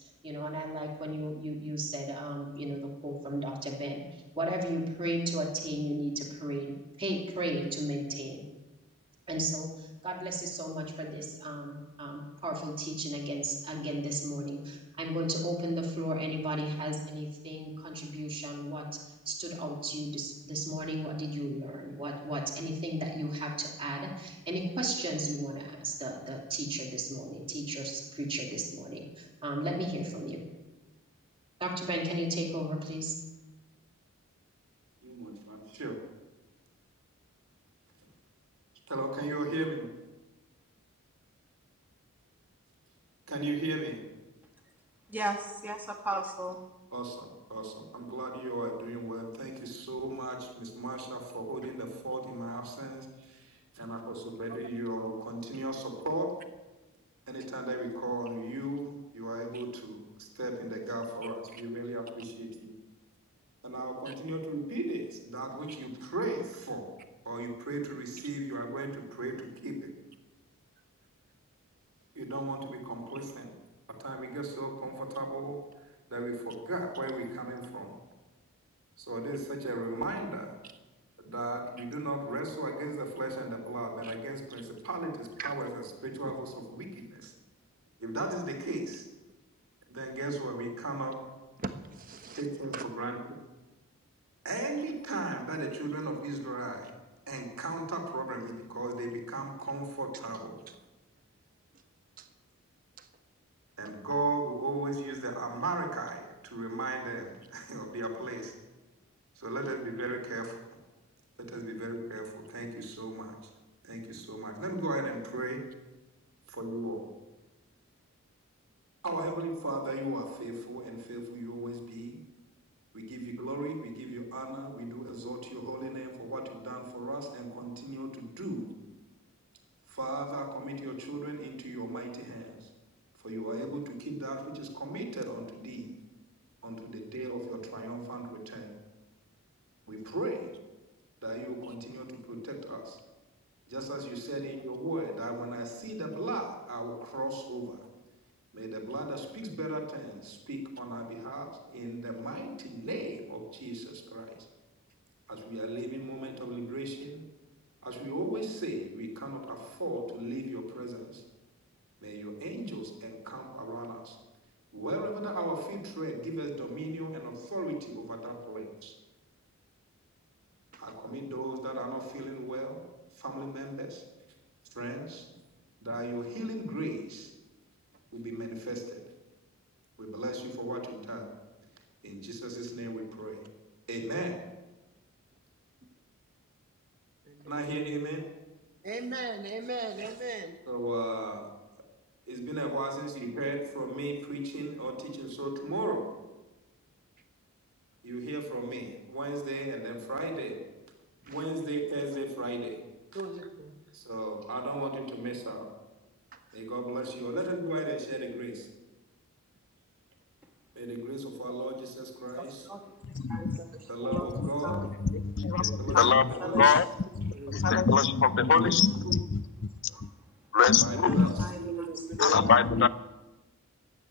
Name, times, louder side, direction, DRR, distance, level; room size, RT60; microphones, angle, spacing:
voice 1, 0.0-8.4 9.3-19.0 19.3-30.4 31.6-33.1, right 1 dB, 25° right, 1 dB, 2.8 m, -35 dB
voice 2, 35.0-36.0 38.9-39.9 43.3-44.0 46.9-56.3 57.3-62.7 63.6-66.9 67.2-69.9 72.1-73.5 74.0-75.6 76.1-77.9 79.0-80.6 81.2-87.3 88.0-89.0 89.9-91.2 92.3-93.2 94.4-96.9 97.3-100.6 103.8-108.5 109.4-110.6 111.4-113.4 113.8-115.6 116.5-117.0 119.0-122.2 122.9-128.7 129.9-132.7 133.2-135.9 136.6-138.8 139.9-140.5 141.2-143.0 143.7-147.8 148.5-154.3 155.3-157.2 157.8-161.2 162.0-164.2 164.7-168.9 170.8-172.8 173.1-174.0 174.7-175.3 175.8-177.3 178.1-179.0 180.0-181.3 182.0-183.4 183.9-184.4 187.5-188.2 190.7-191.5 192.3-196.1 198.0-200.6 201.3-202.8 203.1-203.2 204.0-205.7 206.5-208.7 210.7-212.7 213.9-214.8 215.4-216.7 218.5-219.2 220.6-221.3 222.2-222.5, right 2 dB, 75° right, 4 dB, 3.1 m, -36 dB
voice 3, 45.1-46.6 212.4-212.8 213.3-213.5 214.0-214.2 214.6-214.8 216.4-216.8 219.9-220.0 221.1-221.6, right 1 dB, 10° right, 3 dB, 1.4 m, -36 dB
voice 4, 91.6-92.5 92.7-92.8 100.7-100.8 102.2-102.3 103.0-103.1 141.6-141.7 170.7-170.8 187.3-187.8 188.8-190.6 201.2-201.4 203.1-203.7 206.3-206.6 212.4-212.5 213.6-213.9 214.2-214.3 214.8-214.9 217.3-217.6 221.1-222.9, right 3 dB, 40° right, 8 dB, 1.3 m, -39 dB
voice 5, 213.0-213.6 214.4-214.5 215.0-216.9 217.1-219.4 220.5-221.5 222.2-222.9, left 6 dB, 50° left, 17 dB, 0.5 m, -24 dB
15.5 x 10.5 x 8.8 m, 1.1 s
head